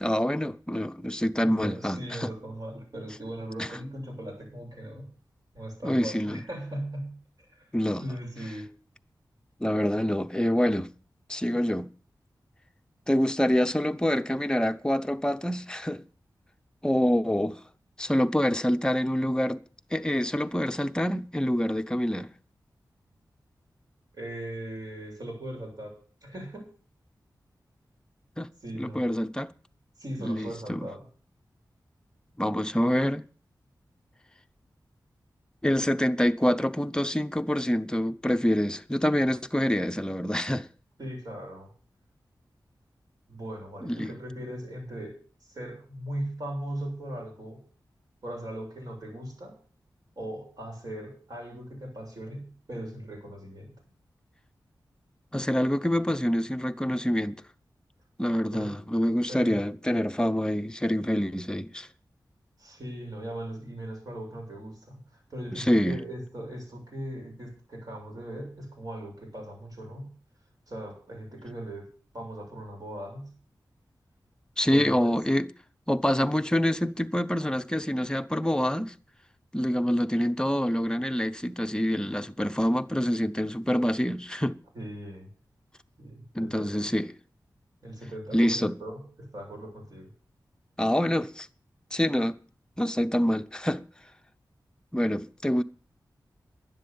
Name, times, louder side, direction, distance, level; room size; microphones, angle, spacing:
voice 1, 0.0-2.3 3.6-3.7 5.8-6.4 7.7-8.0 9.6-10.9 11.3-11.9 13.1-16.0 16.8-17.6 18.0-19.6 19.9-22.3 28.4-28.5 28.8-29.5 30.2-30.9 32.4-33.2 35.6-40.7 43.8-44.1 55.3-57.4 58.2-61.9 65.5-66.0 74.6-75.5 75.9-78.9 79.5-84.6 86.3-87.1 88.3-88.8 90.8-91.5 91.9-92.4 92.8-93.8 94.9-95.6, equal, 10° left, 0.8 m, -26 dB
voice 2, 1.4-5.1 5.5-7.2 7.5-7.7 8.0-8.7 24.1-26.7 28.6-29.1 30.0-31.0 41.0-41.7 43.3-47.7 48.2-49.6 50.2-53.8 58.5-58.8 59.3-59.6 62.6-65.0 65.3-70.2 70.7-71.9 72.1-73.3 74.7-75.2 84.7-85.3 86.0-86.9 87.8-90.1, right 1 dB, 55° right, 7.1 m, -39 dB
11.5 x 11.0 x 7.1 m
wide cardioid pair, 100°, 8 cm